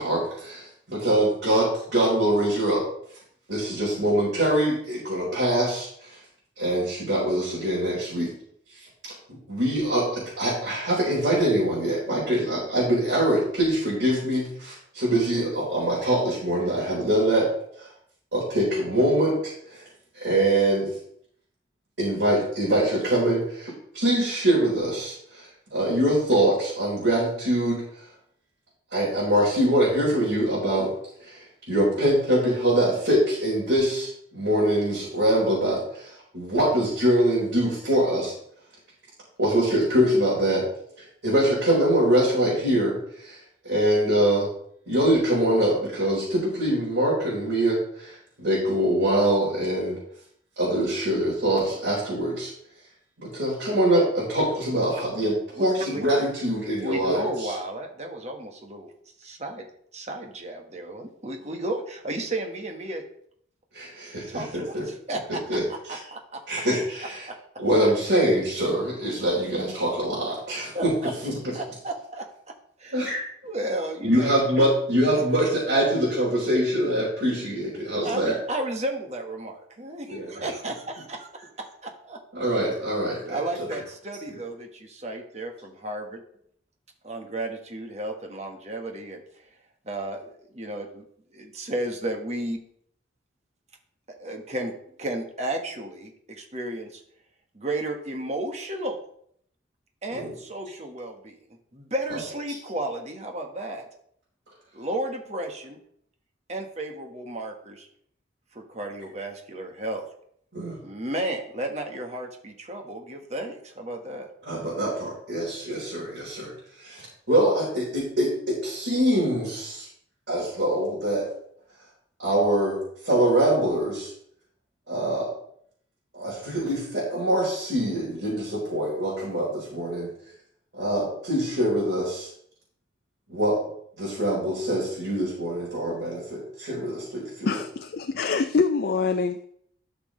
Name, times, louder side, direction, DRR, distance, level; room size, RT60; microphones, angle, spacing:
voice 1, 0.0-2.8 3.5-6.1 6.6-8.3 9.0-9.1 9.5-17.5 17.8-17.9 18.3-19.8 20.2-20.9 22.0-25.5 25.7-27.8 28.9-30.9 31.2-31.4 31.7-38.3 39.4-40.6 41.2-43.4 43.6-44.5 44.9-50.0 50.6-52.5 53.2-57.2 63.7-64.8 65.5-65.6 65.9-66.0 66.5-67.2 67.6-70.9 71.2-71.3 72.9-73.2 74.0-78.3 80.1-80.4 82.3-83.4 100.1-100.3 110.5-110.8 114.4-116.5 116.8-118.3 118.6-119.9 120.3-121.2 122.2-122.8 123.0-124.1 124.9-125.3 126.1-130.1 130.7-132.3 133.3-133.6 134.0-137.5, right 1 dB, 70° right, -9 dB, 4.1 m, -24 dB
voice 2, 56.8-58.9 59.2-59.7 59.9-63.0 64.3-66.4 67.2-67.4 70.7-71.1 71.5-72.3 72.8-73.1 73.4-74.4 78.0-82.2 83.3-86.2 87.0-89.2 89.8-91.0 91.3-92.6 94.1-94.7 95.0-97.0 97.5-99.0 100.0-101.4 101.7-103.9 104.7-105.8 106.5-107.9 108.5-110.0 110.8-114.3, right 1 dB, 35° right, 3 dB, 1.4 m, -33 dB
voice 3, 137.5-139.4, left 4 dB, 55° left, 9 dB, 0.4 m, -25 dB
12.5 x 6.1 x 3.2 m, 0.66 s
head